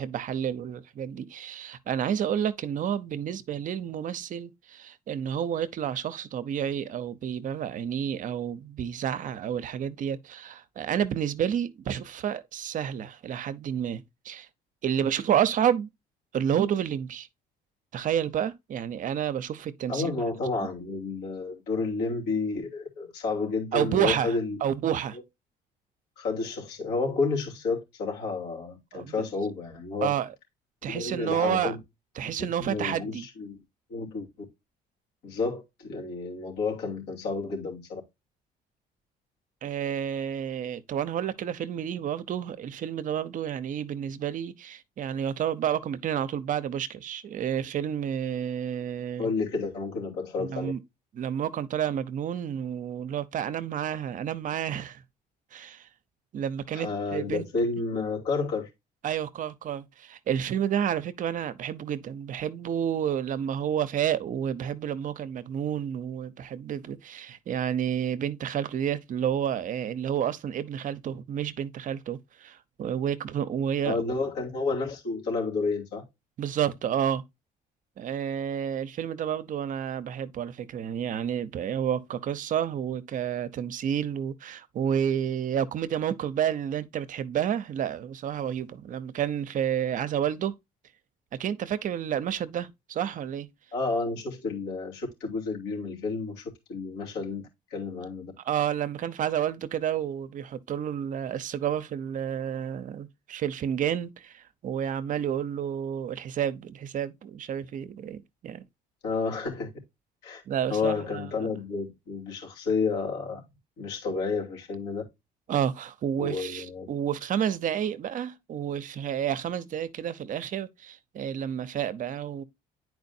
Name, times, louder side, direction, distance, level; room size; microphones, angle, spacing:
voice 1, 0.0-14.5 14.8-15.9 16.3-17.3 17.9-20.1 23.7-25.2 28.9-29.3 30.0-30.3 30.8-31.8 32.2-33.2 39.6-49.3 50.4-50.8 51.1-55.0 55.5-55.9 56.3-57.5 59.0-74.0 76.4-77.2 78.0-90.5 91.3-93.5 98.4-108.6 110.5-111.5 115.5-122.4, right 9 dB, 50° right, 0.6 m, -30 dB
voice 2, 19.9-24.6 26.2-30.1 30.8-31.8 32.2-33.5 33.9-34.3 35.2-38.0 49.2-50.7 56.7-58.7 73.8-76.0 93.7-97.4 97.7-98.3 109.0-109.7 110.2-110.4 110.7-113.4 113.8-115.0 116.2-116.9, left 4 dB, 85° left, 2.8 m, -30 dB
9.4 x 4.6 x 2.6 m
cardioid pair, 110°, 17 cm